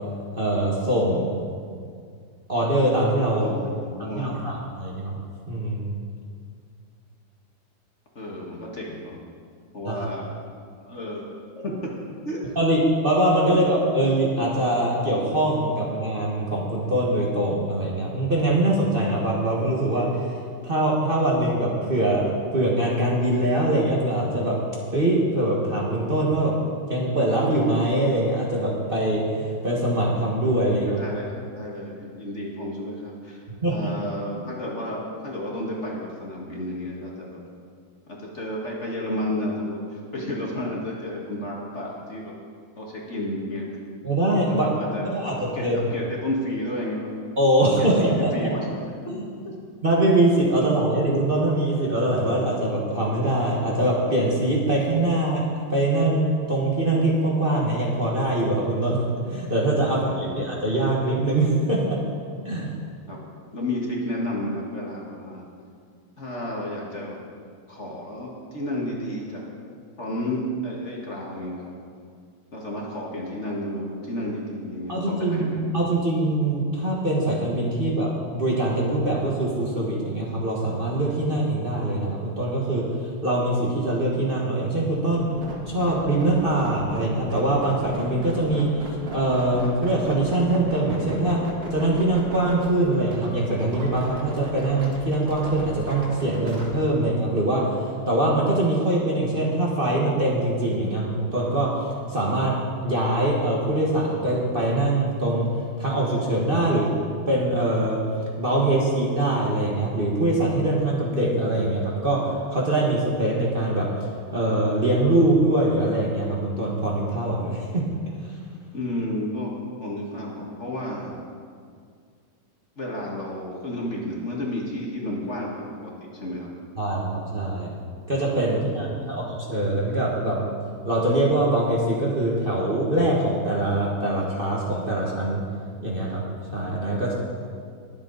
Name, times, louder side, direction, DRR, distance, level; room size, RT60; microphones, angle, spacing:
voice 1, 0.3-1.3 2.5-3.5 4.0-5.2 5.5-5.9 9.8-10.0 12.5-20.1 20.6-24.6 24.9-26.6 26.9-30.8 33.6-33.9 44.0-44.7 45.1-45.8 47.4-48.3 49.1-49.2 49.8-55.4 55.7-59.0 59.3-62.0 62.4-62.7 74.9-82.9 83.2-85.2 85.6-91.4 91.7-97.7 98.1-101.7 102.1-102.6 102.8-105.4 105.8-106.9 107.3-108.0 108.4-113.9 114.3-117.8 126.8-127.7 128.1-130.4 130.8-135.4 135.8-136.2 136.5-137.1, right 1 dB, 30° right, -4 dB, 1.7 m, -23 dB
voice 2, 3.4-4.4 8.2-9.2 9.7-10.3 10.8-11.2 11.5-11.7 12.2-12.4 13.5-13.6 30.8-33.4 33.7-37.4 38.2-42.3 42.8-43.7 44.5-45.7 45.9-47.1 47.8-48.6 49.0-49.1 59.9-60.5 63.1-63.2 63.5-65.4 66.2-67.2 67.7-69.4 70.0-71.6 72.5-75.6 118.7-119.5 119.8-121.1 122.8-126.5 128.5-129.1, left 1 dB, 40° left, -3 dB, 2.0 m, -32 dB
sound 1, 85.1-96.8, right 1 dB, 50° right, 2.2 m, -37 dB
21.0 x 7.8 x 4.1 m, 2.2 s
omnidirectional pair, 2.1 m